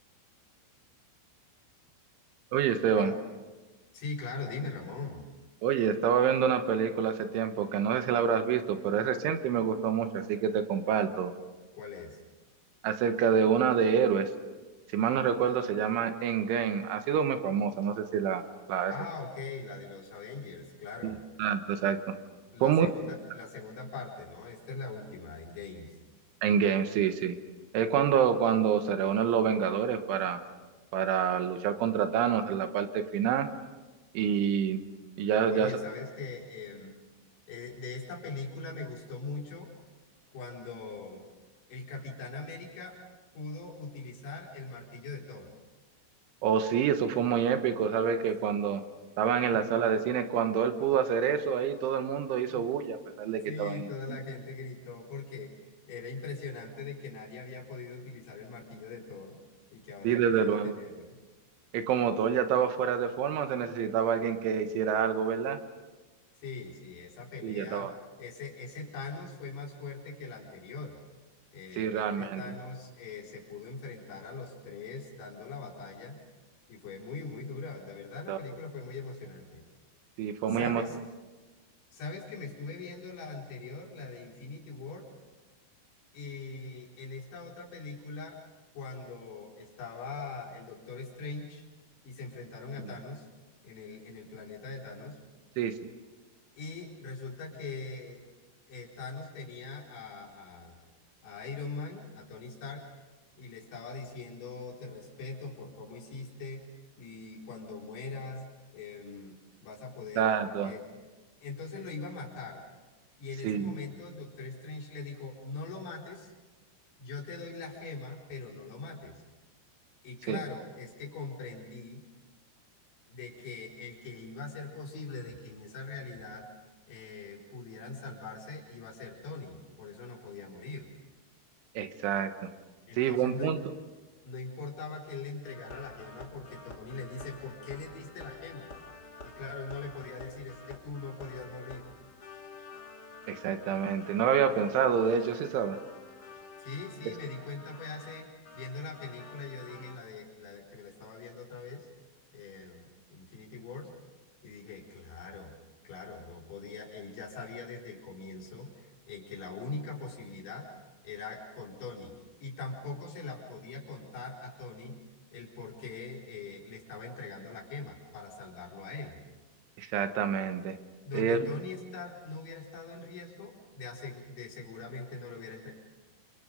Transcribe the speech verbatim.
Oye, Esteban, Hola. Sí, claro, dime, Ramón. oye, estaba viendo una película hace tiempo que no sé si la habrás visto, pero es reciente y me gustó mucho, así que te comparto. ¿Cuál es? Acerca de una de héroes. Si mal no recuerdo, se llama Endgame. Ha sido muy famosa, no sé si la, la has Ah, ok, la de los Avengers, claro. Exacto, exacto. Fue La muy segunda, la segunda parte, ¿no? Esta es la última, en Games. Endgame, sí, sí. Es cuando, cuando se reúnen los Vengadores para, para luchar contra Thanos en la parte final y, y ya, ya. Oye, ¿sabes que em, eh, de esta película me gustó mucho cuando el Capitán América pudo utilizar el martillo de Thor? Oh, sí, eso fue muy épico, ¿sabes? Que cuando estaban en la sala de cine, cuando él pudo hacer eso, ahí todo el mundo hizo bulla, a pesar de que estaban Sí, en el toda la cine. gente gritó porque era impresionante de que nadie había podido utilizar el martillo de Thor y que Sí, ahora él desde pudo luego. tenerlo. Y como todo ya estaba fuera de forma, se necesitaba alguien que hiciera algo, ¿verdad? Sí, sí, esa Y ya pelea, estaba. ese, ese Thanos fue más fuerte que el anterior. Sí, Eh, este realmente. Thanos eh, se pudo enfrentar a los tres dando la batalla y fue muy, muy dura. De verdad, la Estaba- película fue muy emocionante. Sí, fue muy ¿Sabes? emocionante. ¿Sabes que me estuve viendo la anterior, la de Infinity War? Y en esta otra película, cuando estaba el Doctor Strange y se enfrentaron a Thanos en el, en el planeta de Thanos, Sí, sí. y resulta que eh, Thanos tenía a, a- a Iron Man, a Tony Stark, y le estaba diciendo, te respeto por cómo hiciste y cuando mueras em, vas a poder... Exacto. eh, Entonces lo iba a matar. Y en ese Sí. momento Doctor Strange le dijo, no lo mates, yo te doy la gema, pero no lo mates. Y Sí. claro, es que comprendí de que el que iba a ser posible de que en esa realidad eh, pudieran salvarse iba a ser Tony, por eso no podía morir. Exacto. Sí, Entonces buen no, punto. no importaba que él le entregara la gema porque Tony le dice, ¿por qué le diste la gema? Y claro, él no le podía decir, es que tú no podías morir. Exactamente. No lo había pensado, de hecho, sí sabes. Sí, sí, me di cuenta fue hace, viendo la película, yo dije, la de, la de que me la estaba viendo otra vez, eh, Infinity Wars, y dije, claro, claro, no podía, él ya sabía desde el comienzo eh, que la única posibilidad era con Tony, y tampoco se la podía contar a Tony el por qué eh, le estaba entregando la gema, para salvarlo a él. Exactamente. Sí, Donde Tony Stark no hubiera estado en riesgo, de, ase- de seguramente no lo hubiera entregado.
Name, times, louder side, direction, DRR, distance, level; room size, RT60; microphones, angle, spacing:
voice 1, 2.5-3.1 5.6-11.3 12.8-14.3 14.9-18.4 18.7-18.9 21.0-22.0 22.6-22.9 26.4-27.4 27.7-30.4 30.9-33.5 34.2-34.8 35.2-35.7 46.4-48.8 49.2-53.8 54.1-54.2 60.0-60.7 61.7-65.6 67.4-67.9 71.8-72.4 78.3-78.4 80.2-80.8 95.6-95.7 110.2-110.7 113.4-113.8 120.3-120.4 131.8-132.3 133.0-133.7 143.3-145.8 169.8-170.8 171.1-171.4, right 8 dB, 75° right, 8 dB, 3.7 m, -27 dB
voice 2, 3.9-5.3 11.7-12.2 18.9-21.2 22.5-26.0 35.5-37.0 37.5-39.7 40.3-41.2 41.7-43.0 43.3-45.5 48.6-48.9 49.5-49.6 52.4-52.7 53.4-55.5 55.9-59.4 59.7-61.2 66.4-67.9 68.2-71.0 71.5-76.2 76.7-79.6 80.5-81.0 81.9-85.1 86.1-88.4 88.7-91.6 92.0-93.3 93.6-95.2 96.6-98.2 98.7-100.8 101.2-102.9 103.4-106.7 107.0-108.4 108.7-111.1 111.4-112.6 113.2-116.3 117.0-119.2 120.0-122.0 123.1-126.5 126.9-130.9 132.9-133.5 134.2-138.7 139.2-141.9 146.6-148.3 148.5-151.9 152.3-153.9 154.4-155.5 155.8-160.7 161.0-162.1 162.4-165.0 165.3-169.2 171.0-175.7, left 4 dB, 65° left, -3 dB, 6.8 m, -42 dB
sound 1, 135.4-150.0, left 4 dB, 35° left, 1.6 m, -49 dB
29.5 x 27.0 x 5.4 m, 1.2 s
omnidirectional pair, 5.9 m